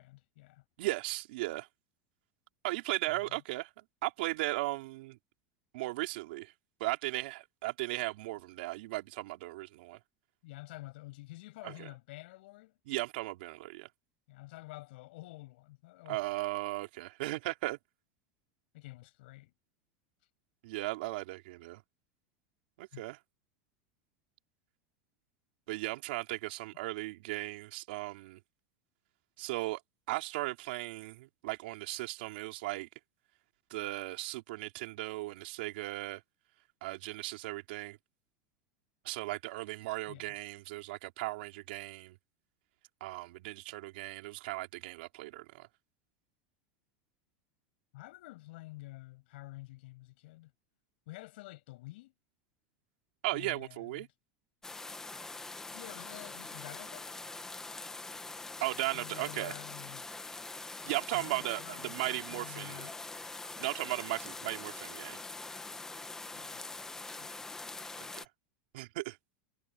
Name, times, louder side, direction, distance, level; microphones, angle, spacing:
voice 1, 0.0-0.6 3.1-3.4 10.4-12.7 14.3-16.2 18.7-19.5 22.9-23.0 40.1-40.4 47.9-50.5 51.1-52.1 53.3-54.1 55.7-57.3 58.9-60.1 61.1-63.2 64.2-64.5 66.3-67.3, left 20 dB, 70° left, 7.4 m, -49 dB
voice 2, 0.8-1.7 2.6-3.7 4.0-5.2 5.7-6.5 6.8-10.0 11.6-11.9 12.9-13.9 16.1-17.8 20.6-21.8 22.8-23.2 25.7-28.4 29.4-29.8 30.1-32.9 33.7-36.2 36.8-38.0 39.0-42.2 43.0-45.7 53.2-54.1 58.6-59.5 60.8-62.9 63.6-65.2 68.0-68.3 68.7-69.2, right 20 dB, 70° right, 5.0 m, -37 dB
sound 1, 54.6-68.3, left 3 dB, 10° left, 1.5 m, -44 dB
supercardioid pair, 150°, 6 cm